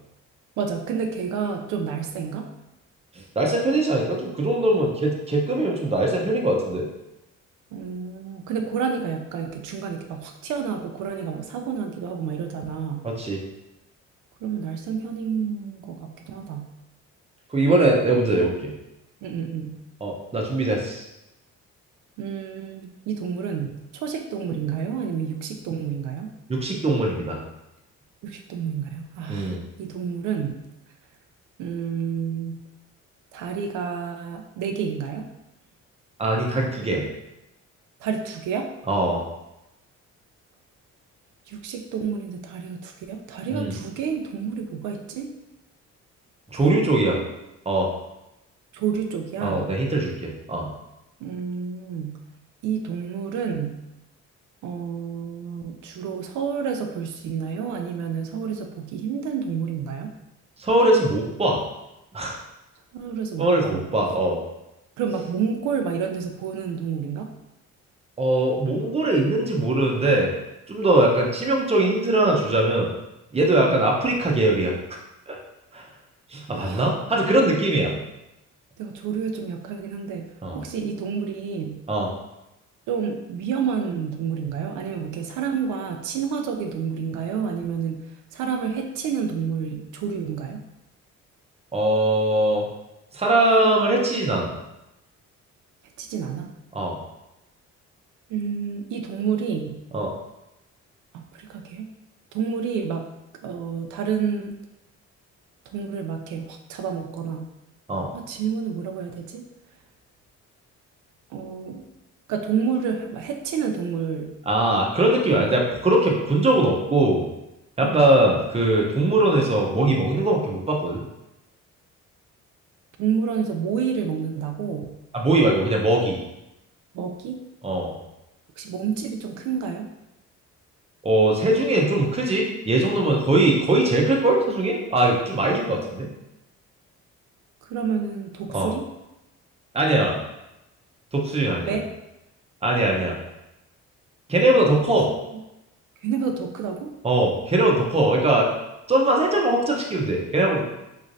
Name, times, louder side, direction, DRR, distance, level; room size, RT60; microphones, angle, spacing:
voice 1, 0.6-2.5 7.7-13.1 14.4-16.7 19.2-19.8 22.2-26.3 28.2-30.6 31.6-32.5 33.3-35.3 38.0-38.7 41.5-45.3 46.6-47.2 48.7-49.7 51.2-52.2 52.6-53.8 54.6-60.2 62.9-63.9 65.0-67.3 73.6-73.9 76.5-76.9 78.8-80.2 80.5-81.8 82.9-90.6 96.0-96.5 98.3-99.8 101.1-101.9 102.3-103.1 103.4-104.6 105.7-107.5 108.1-109.4 111.3-111.9 112.3-114.3 115.3-115.6 117.8-118.1 123.0-124.9 126.9-127.4 128.6-129.9 137.6-138.9 141.6-141.9 146.0-146.9, right 6 dB, 85° right, 4 dB, 0.5 m, -29 dB
voice 2, 3.2-6.9 13.0-13.4 17.5-18.7 20.0-21.1 26.5-27.4 29.3-29.6 36.2-37.0 38.9-39.2 43.5-43.7 46.5-47.2 47.7-47.9 49.4-50.7 60.6-61.6 62.1-62.4 63.4-64.4 68.2-70.3 70.7-72.9 73.3-74.7 75.3-75.4 75.7-75.8 76.3-78.0 80.4-80.6 81.9-82.1 91.7-92.7 93.1-94.6 96.7-97.0 99.9-100.1 107.9-108.1 114.5-117.3 117.8-121.0 125.1-126.2 127.6-128.0 131.0-136.1 138.5-138.7 139.7-140.2 141.1-141.7 142.6-143.2 144.3-145.1 147.0-148.5 148.9-150.6, right 1 dB, 20° right, 0 dB, 0.8 m, -21 dB
3.7 x 3.1 x 2.6 m, 0.92 s
cardioid pair, 90°, 30 cm